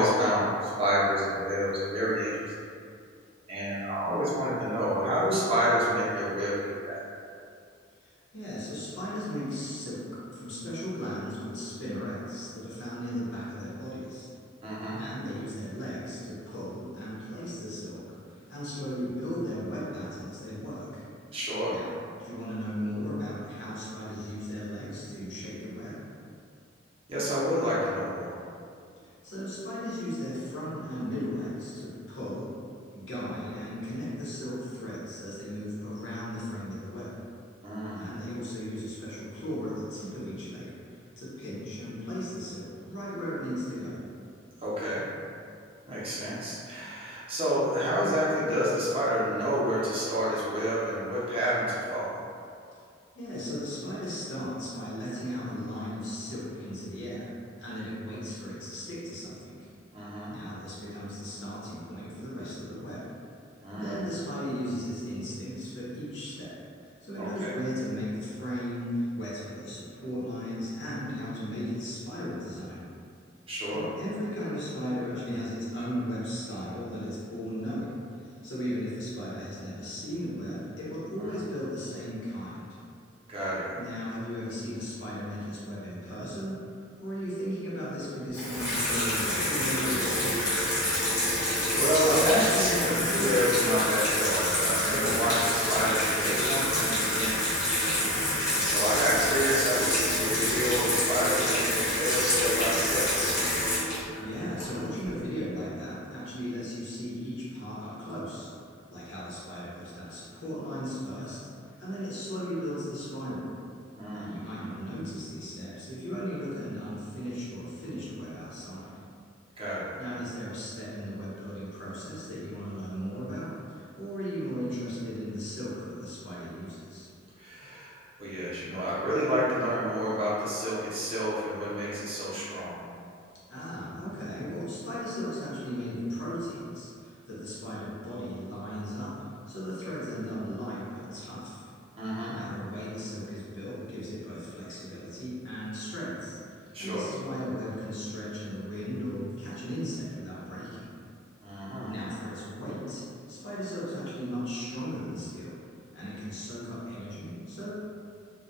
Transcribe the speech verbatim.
always found spiders and webs very interesting, and I always wanted to know, how do spiders make their web weave? Yeah, so spiders make silk from special glands called spinnerets that are found near the back of their bodies. Mm-hmm. And they use their legs to pull and place the silk and slowly build their web pattern as they work. Sure. Now, do you want to know more about how spiders use their legs to shape the web? Yes, I would like to know more. So, spiders use their front and middle legs to pull, guide, and connect the silk threads as they move around the frame of the web. Mm. And they also use a special claw at the tip of each leg to pinch and place the silk right where it needs to go. Okay, makes sense. So, how exactly does the spider know where to start its web and what pattern to follow? Yeah, so the spider starts by letting out a line of silk into the air, and then it waits for it to stick to something. Mm-hmm. Now, this becomes the starting point for the rest of the web. Then Mm. the spider uses its instincts for each step. So it knows Okay. where to make the frame, where to put the support lines, and how to make its spiral design. Sure. Every kind of spider actually has its own web style that it's born knowing. So even if a spider has never seen a web, it will always Mm. build the same kind. Got it. Now, have you ever seen a spider make its web in person? Or are you thinking about this because you want to build a Well, I've actually seen a few webs in my backyard, but I've never watched a spider create one from the beginning. So I got curious how to see a video of a spider making its web step by step. Yeah, so watching a video like that actually lets you see each part up close, like how the spider puts down support lines first, and then it slowly builds the spiral. Now, Mm. you might not notice these steps if you only look at an unfinished or finished web outside. Got it. Now, is there a step in the web building process that you want to learn more about, or are you more interested in the silk that the spider uses? Well, yes, you know, I'd really like to learn more about the silk itself and what makes it so strong. Ah, okay. Well, spider silk's actually made of proteins that the spider body lines up, so the threads end up light but tough. Mm-hmm. Now, the way the silk is built gives it both flexibility and strength, and this Sure. is why a web can stretch in the wind or catch an insect without breaking. Mm-hmm. Now, for its weight, spider silk is actually much stronger than steel, and it can soak up energy, so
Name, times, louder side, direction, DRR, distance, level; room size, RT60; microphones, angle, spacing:
voice 1, 0.0-2.3 3.5-7.0 14.6-15.0 21.3-21.8 27.1-28.4 37.6-38.1 44.6-45.1 45.9-52.2 59.9-60.4 63.6-64.0 67.2-67.5 73.5-73.9 81.2-81.4 83.3-83.7 91.1-97.4 98.5-103.1 113.9-114.4 119.6-120.0 127.4-132.8 141.9-142.4 146.7-147.1 151.4-151.9, equal, 30° right, -9 dB, 0.6 m, -29 dB
voice 2, 8.0-14.3 15.0-18.0 18.5-21.0 21.7-21.9 22.2-26.0 29.2-32.5 32.9-37.1 38.0-44.0 53.1-57.3 57.6-59.6 60.3-63.1 63.7-66.5 67.0-72.8 73.7-82.8 83.7-90.6 94.8-95.3 97.8-98.3 104.2-108.5 108.9-113.5 114.1-118.9 120.0-127.1 133.5-139.1 139.5-141.7 142.3-150.9 151.9-155.5 155.9-157.7, equal, 90° left, -9 dB, 0.8 m, -36 dB
Water tap faucet / Sink (filling or washing), 88.3-105.1, left 1 dB, 20° left, 0.6 m, -27 dB
2.2 x 2.2 x 2.6 m, 2.3 s
head